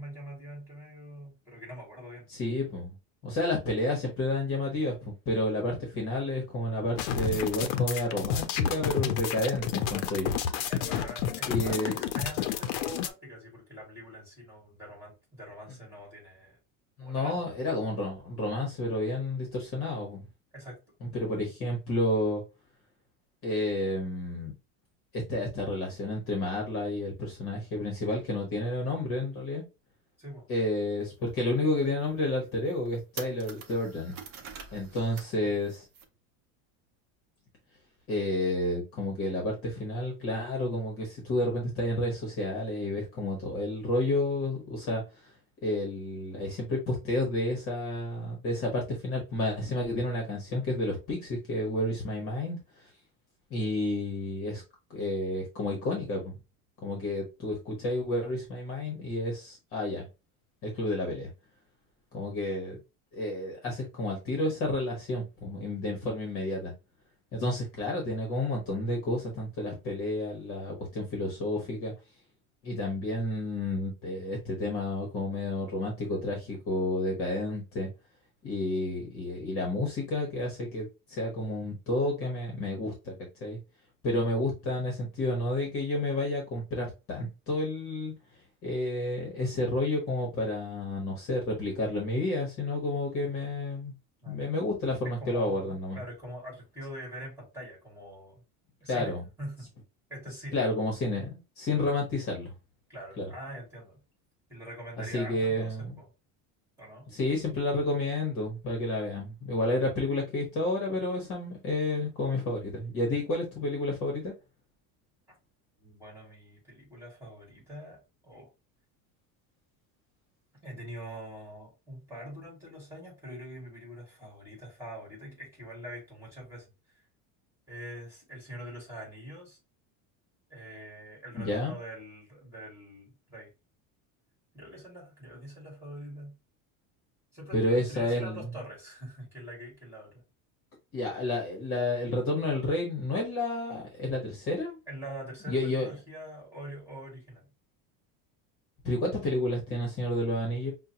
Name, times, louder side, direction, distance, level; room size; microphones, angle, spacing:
voice 1, 0.0-2.3 10.7-16.6 17.0-17.4 20.5-20.8 30.2-30.5 34.9-35.1 35.4-35.6 94.2-94.4 95.0-98.4 98.8-99.7 100.1-100.6 102.9-104.0 104.5-106.1 106.8-107.1 115.8-118.5 120.5-127.0 127.7-129.6 130.5-133.5 134.5-136.4 137.3-140.2 144.9-147.5, equal, 5° right, 1.9 m, -44 dB
voice 2, 2.3-3.0 3.2-10.3 11.5-12.0 17.0-20.2 21.0-22.4 23.4-24.5 25.1-29.6 30.5-34.2 34.7-35.8 38.1-45.3 45.6-52.9 53.5-54.6 54.9-56.4 56.8-60.1 60.6-61.3 62.1-62.8 63.1-66.7 67.3-71.9 72.6-77.9 78.4-83.6 84.0-88.1 88.6-93.9 94.3-96.0 98.9-99.2 100.5-102.5 103.2-103.3 105.0-106.0 107.1-114.3 131.3-131.7 137.5-138.5 140.9-144.8 145.5-145.9 148.8-150.7, left 1 dB, 35° left, 1.1 m, -30 dB
Newest Spitwad, 7.0-13.1, left 9 dB, 75° left, 0.6 m, -30 dB
sound 1, 31.0-31.1 31.6-31.7 32.3-32.4 32.7-35.4 35.6-36.0, right 6 dB, 35° right, 0.6 m, -45 dB
5.5 x 2.2 x 2.8 m
cardioid pair, 175°, 39 cm